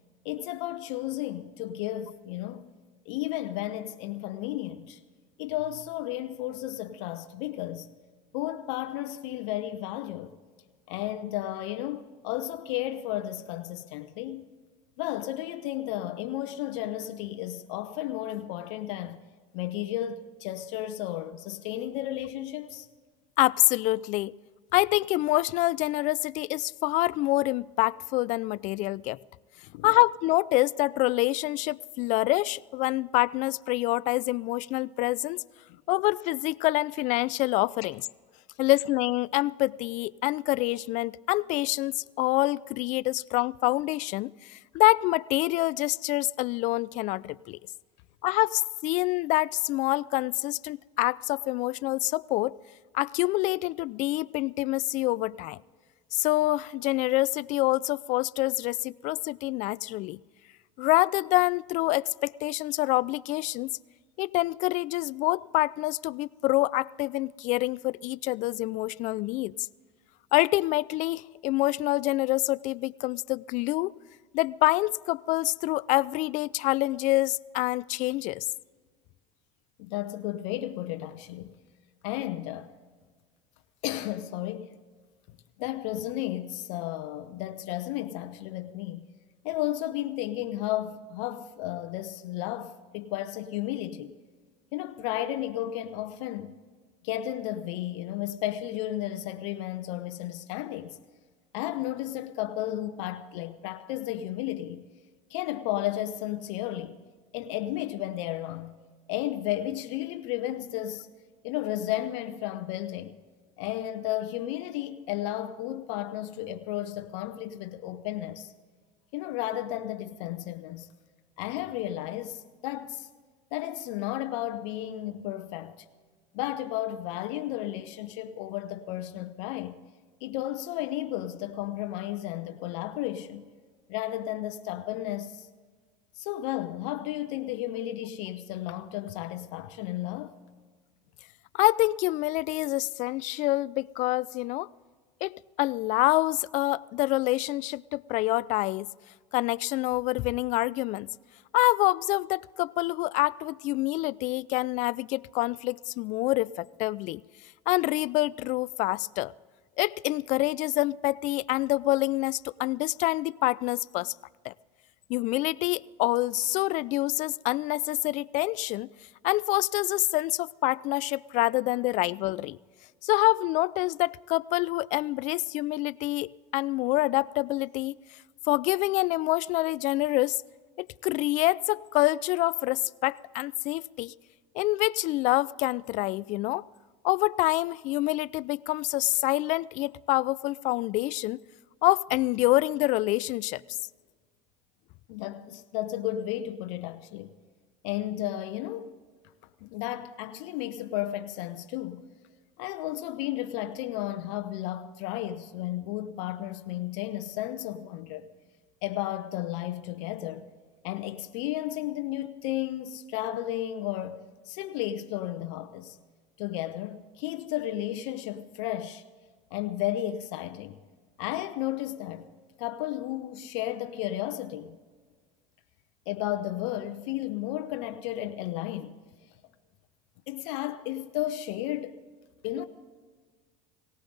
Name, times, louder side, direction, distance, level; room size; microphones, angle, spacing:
voice 1, 0.2-2.7 3.1-5.0 5.4-7.9 8.3-10.3 10.9-14.5 15.0-19.2 19.5-22.9 29.7-29.9 35.7-35.8 79.8-81.5 82.0-82.7 83.8-84.8 85.6-89.1 89.4-94.2 94.7-96.6 97.0-101.0 101.5-104.8 105.3-107.0 107.3-108.7 109.1-111.1 111.4-113.2 113.6-118.5 119.1-120.9 121.4-123.1 123.5-125.8 126.3-129.8 130.2-133.4 133.9-135.5 136.2-140.4 195.1-197.3 197.8-198.9 199.6-202.1 202.6-208.3 208.8-210.5 210.8-216.0 216.4-219.0 219.5-220.8 221.2-222.2 222.6-224.8 226.1-229.0 230.3-231.9 232.4-232.7, left 14 dB, 70° left, 0.8 m, -33 dB
voice 2, 23.4-24.4 24.7-29.2 29.8-35.4 35.9-38.1 38.6-47.6 48.2-52.6 52.9-55.6 56.1-60.2 60.8-63.7 64.2-69.5 70.3-73.9 74.3-78.5 141.5-144.7 145.2-148.9 149.3-151.1 151.5-157.2 157.7-159.3 159.8-164.1 164.4-164.5 165.1-168.9 169.2-172.6 173.0-178.0 178.5-180.4 180.8-184.1 184.5-186.6 187.0-191.4 191.8-193.6, left 19 dB, 55° left, 0.4 m, -26 dB
18.0 x 18.0 x 4.0 m
hypercardioid pair, 95°, 15 cm